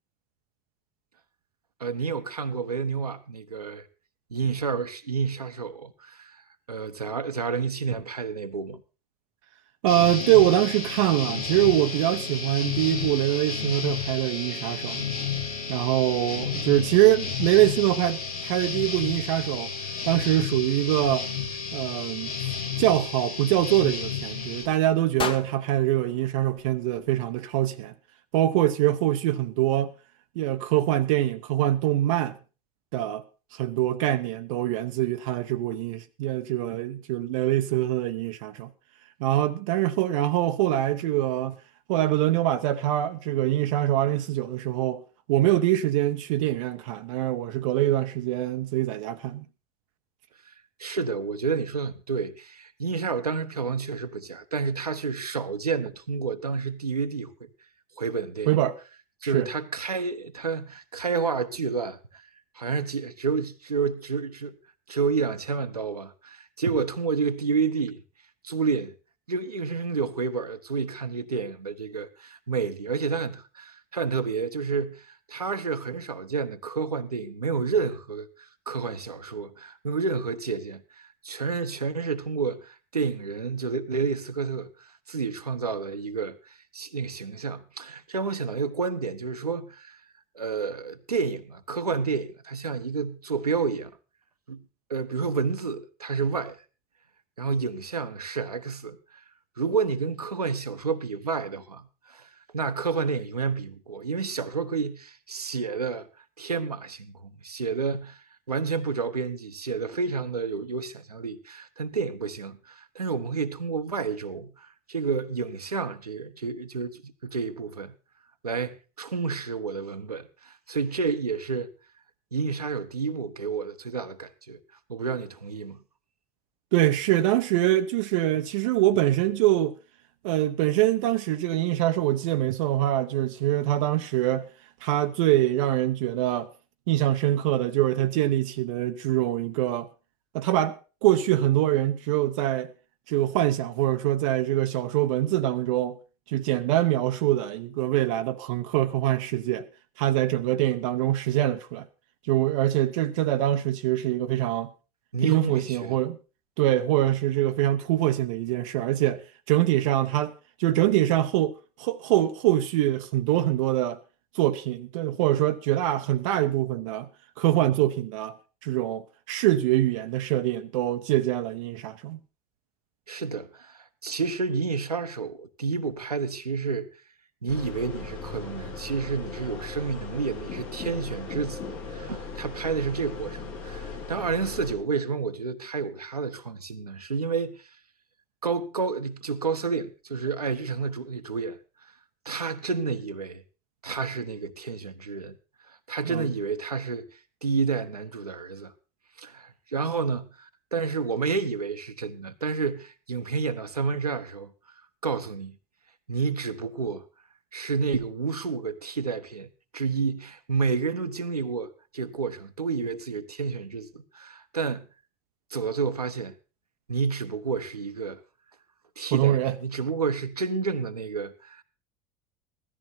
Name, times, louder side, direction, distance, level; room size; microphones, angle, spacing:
voice 1, 1.8-3.8 4.3-6.4 6.7-8.8 50.8-57.3 58.0-58.6 59.2-62.2 62.6-64.5 64.9-68.0 68.4-68.9 69.3-78.3 78.7-90.0 90.3-93.9 94.5-94.6 94.9-96.6 97.4-99.0 99.6-106.1 106.4-108.2 108.5-117.9 118.4-121.7 122.3-124.6 124.9-125.8 155.1-156.0 173.1-176.9 177.4-181.6 181.9-187.6 188.4-191.6 192.2-193.4 193.8-195.4 195.9-197.0 197.4-198.7 199.2-204.5 205.0-205.6 206.1-207.0 207.5-214.9 215.5-216.3 216.9-218.2 219.0-221.6, right 5 dB, 80° right, 1.0 m, -30 dB
voice 2, 9.8-15.0 15.7-19.7 20.0-21.3 21.7-27.9 28.3-29.9 30.4-32.4 32.9-33.2 33.5-38.7 39.2-41.6 41.9-45.0 45.3-49.4 58.5-58.8 59.2-59.5 126.7-129.7 130.2-134.5 134.8-136.5 136.9-139.9 140.3-142.7 143.1-146.0 146.3-149.7 150.0-151.9 152.2-154.7 155.2-156.2 156.6-161.5 161.8-164.0 164.3-167.1 167.4-168.4 168.6-172.2 196.0-196.2 219.1-219.6, right 14 dB, 60° right, 0.8 m, -24 dB
sound 1, 9.9-24.7, left 6 dB, 75° left, 2.0 m, -32 dB
sound 2, 25.2-27.3, left 6 dB, 25° left, 1.4 m, -36 dB
sound 3, 177.5-184.7, left 4 dB, 60° left, 7.6 m, -38 dB
16.0 x 13.0 x 4.3 m
figure-of-eight pair, 70°, 19 cm